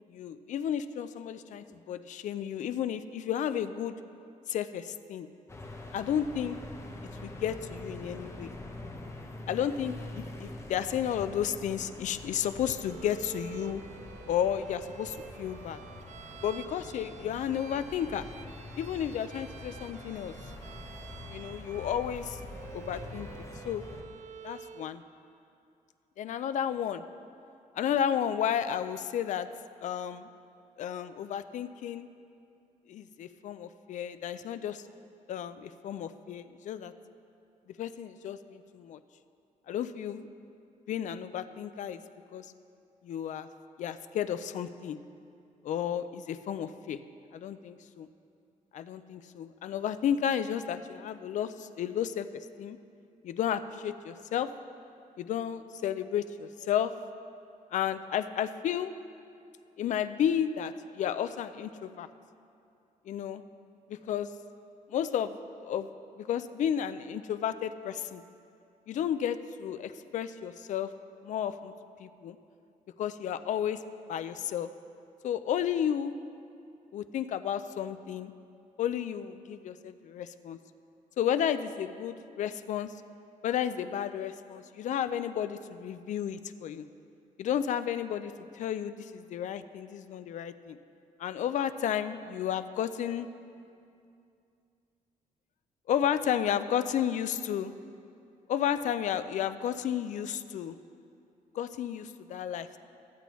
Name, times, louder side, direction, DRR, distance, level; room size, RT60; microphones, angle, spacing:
voice 1, 0.1-4.0 4.5-5.3 5.9-6.6 7.2-8.5 9.5-13.8 14.3-15.8 16.4-18.3 18.8-20.3 21.3-22.4 22.7-23.3 23.6-23.8 24.4-25.0 26.2-27.0 27.8-29.5 29.8-30.3 30.8-32.1 32.9-34.8 35.3-36.9 37.8-39.0 39.7-40.3 40.9-42.0 42.3-42.5 43.0-43.5 43.8-45.0 45.6-47.0 47.3-48.1 48.7-52.8 53.2-54.5 55.2-56.9 57.7-58.9 59.8-62.1 63.1-63.4 63.9-64.3 64.9-65.3 65.6-65.9 66.2-68.2 68.9-70.9 71.2-71.7 72.0-72.4 73.0-73.8 74.1-74.7 75.2-76.1 76.9-78.3 78.8-80.6 81.2-82.9 83.4-86.9 87.4-90.8 91.2-93.3 95.9-97.7 98.5-100.8 101.5-102.8, left 9 dB, 55° left, 12 dB, 0.4 m, -32 dB
sound 1, 5.5-24.0, left 2 dB, 20° left, 0.9 m, -45 dB
Bowed string instrument, 12.8-25.0, right 8 dB, 55° right, 0.4 m, -49 dB
13.5 x 8.4 x 3.1 m, 2.5 s
cardioid pair, 125°, 15 cm